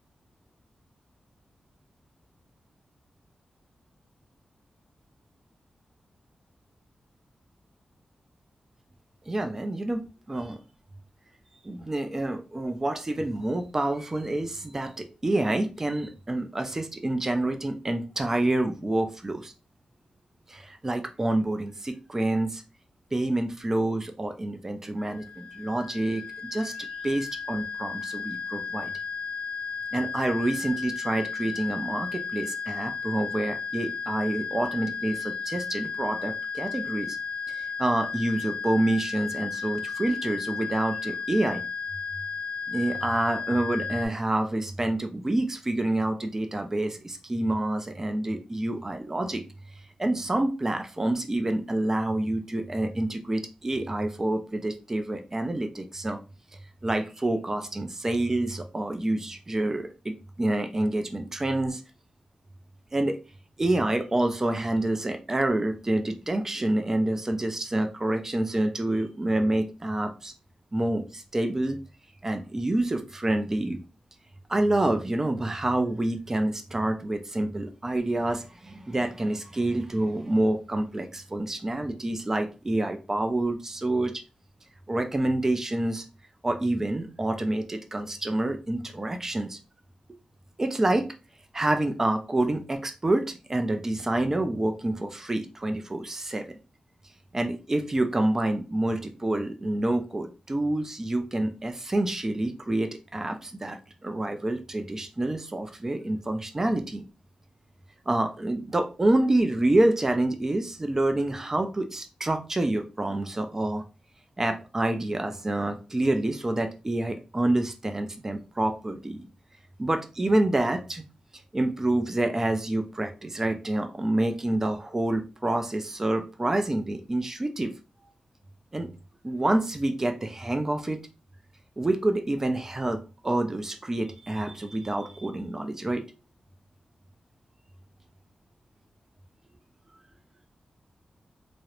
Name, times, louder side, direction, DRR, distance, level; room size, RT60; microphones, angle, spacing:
voice 1, 9.3-10.6 11.6-19.5 20.5-22.6 23.1-26.2 26.5-28.9 29.9-37.2 37.5-41.6 42.7-49.4 50.0-56.2 56.8-61.8 62.9-63.2 63.6-70.3 70.7-71.8 72.2-73.8 74.5-84.1 84.9-86.0 86.4-89.6 90.6-91.1 91.5-96.4 97.3-103.8 104.0-107.0 108.1-113.8 114.4-119.3 119.8-121.0 121.5-127.7 128.7-128.9 129.2-131.0 131.8-136.0, right 1 dB, 20° right, 6 dB, 0.3 m, -27 dB
sound 1, 25.0-44.1, left 6 dB, 75° left, 0.3 m, -34 dB
2.9 x 2.0 x 2.4 m, 0.31 s
wide cardioid pair, 110°, 2 cm